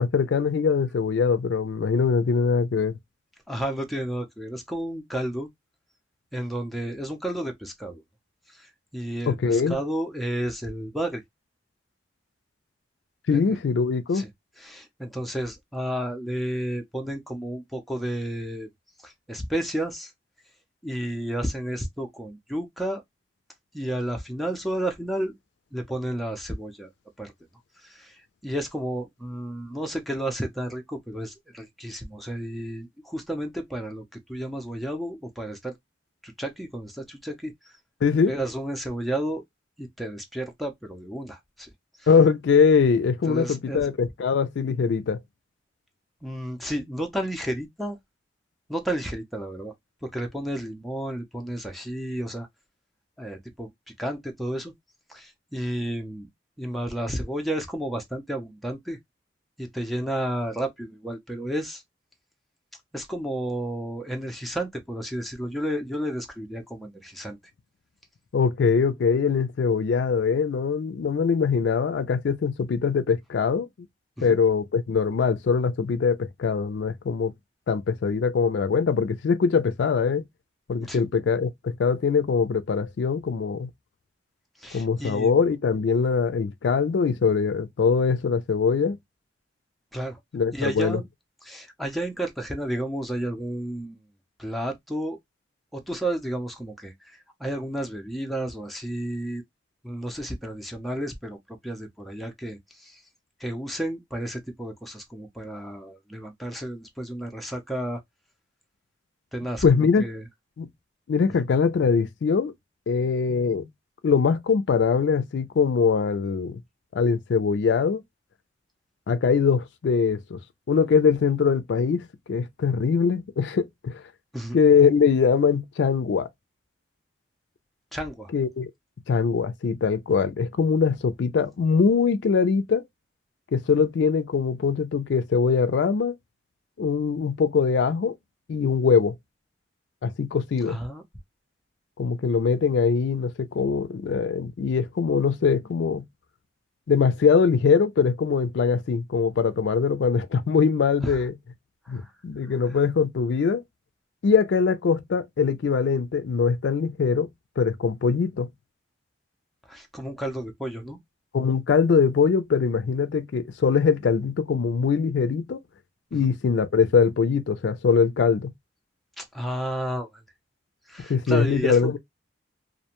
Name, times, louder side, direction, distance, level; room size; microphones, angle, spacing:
voice 1, 0.0-2.9 9.3-9.8 13.3-14.2 38.0-38.3 42.1-45.2 68.3-73.7 74.2-77.3 77.7-80.2 80.7-83.7 84.7-89.0 90.3-91.0 109.6-110.1 110.6-110.7 111.1-112.5 112.9-113.7 114.0-116.6 116.9-118.0 119.1-120.4 120.7-124.0 124.5-126.3 128.3-128.7 129.1-132.8 133.5-136.1 136.8-138.1 138.5-139.1 140.0-140.8 142.0-146.0 146.9-151.3 151.9-153.6 154.2-157.3 157.6-158.5 161.3-165.6 166.1-168.5 171.1-172.0, left 5 dB, 70° left, 0.4 m, -22 dB
voice 2, 3.5-5.5 6.3-8.0 8.5-11.2 13.3-13.6 14.1-14.3 14.6-18.7 19.0-20.1 20.8-23.0 23.7-25.3 25.7-26.9 27.2-27.3 27.8-35.7 36.2-37.7 38.3-39.4 39.8-41.7 42.0-42.1 43.3-43.9 46.2-48.0 48.7-49.7 50.0-52.5 53.2-53.7 54.0-54.7 55.1-56.3 56.6-59.0 59.6-61.8 62.9-67.4 74.2-74.4 80.8-81.1 84.6-85.4 89.9-90.2 90.5-91.1 91.4-94.0 94.4-95.2 95.7-99.4 99.8-103.0 103.4-108.0 109.3-110.3 111.4-111.5 124.3-124.6 127.9-128.3 140.6-141.0 151.0-151.2 151.9-152.1 152.5-152.7 159.7-161.0 166.1-166.3 169.2-170.2 170.9-172.0, right 1 dB, ahead, 0.5 m, -32 dB
2.5 x 2.1 x 2.8 m
head